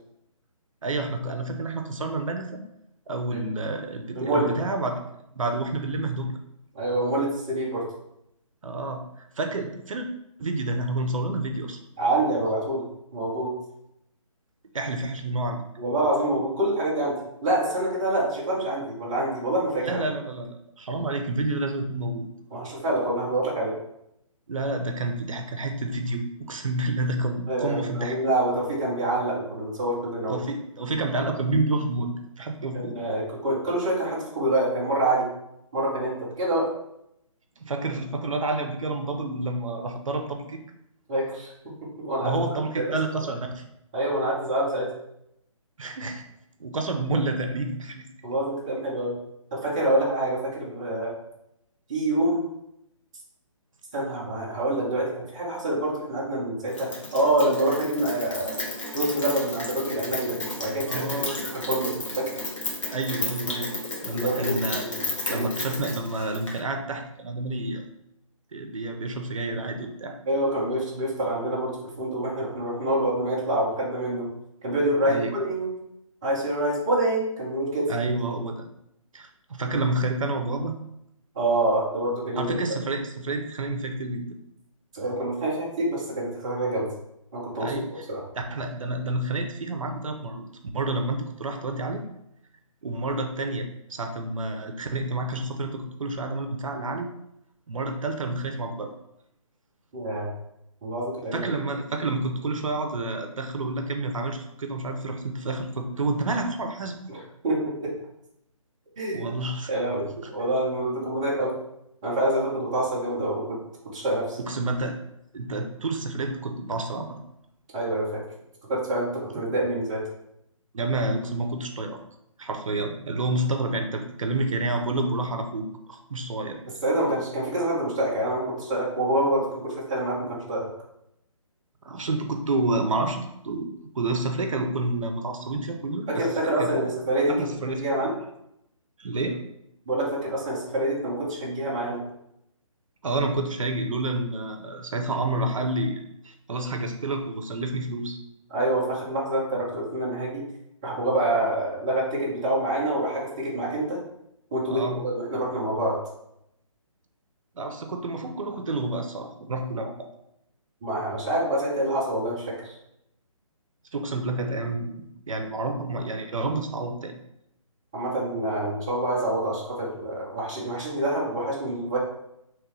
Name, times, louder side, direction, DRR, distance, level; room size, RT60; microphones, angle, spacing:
voice 1, 0.8-2.6 3.1-5.0 5.3-6.3 8.6-9.0 9.4-10.0 10.4-11.8 14.7-15.6 19.8-22.3 24.5-28.2 30.3-33.0 37.6-40.6 42.2-43.6 45.8-46.2 46.6-48.1 60.9-61.4 62.8-63.7 64.0-64.9 65.3-67.9 68.5-70.2 75.0-75.3 77.9-78.6 79.1-80.8 82.4-84.3 87.6-88.0 88.5-90.5 90.7-92.0 92.8-97.1 97.7-98.9 101.3-107.0 109.1-109.7 110.2-110.3 114.4-115.0 115.3-117.2 120.7-122.0 122.4-126.6 131.8-136.9 137.3-138.1 139.0-139.4 143.0-148.2 154.7-155.0 157.5-160.1 163.9-167.2, right 2 dB, 70° right, 5 dB, 0.7 m, -29 dB
voice 2, 4.1-4.5 6.7-7.8 12.0-12.8 13.1-13.5 15.8-20.0 22.5-23.7 27.5-30.3 32.7-35.3 35.7-36.7 41.1-41.5 42.0-42.3 42.8-42.9 43.9-44.9 48.2-49.1 49.5-51.1 51.9-52.4 53.9-58.6 58.9-61.1 61.4-62.3 64.1-65.0 65.3-65.5 70.2-74.3 74.6-75.7 76.2-77.9 81.3-82.6 84.9-86.9 87.3-87.7 88.1-88.2 99.9-100.3 100.8-101.4 107.1-107.2 107.4-107.9 109.0-109.3 109.7-111.5 112.0-113.6 113.9-114.4 117.7-118.1 118.7-120.0 126.8-130.7 136.1-137.5 137.7-138.1 139.9-142.0 148.5-150.4 150.8-154.0 154.5-156.0 160.8-162.8 167.9-172.0, right 1 dB, 10° right, -9 dB, 0.7 m, -26 dB
Rain, 56.7-66.6, left 2 dB, 60° left, 1.3 m, -33 dB
5.2 x 3.2 x 3.1 m, 0.81 s
hypercardioid pair, 175°, 18 cm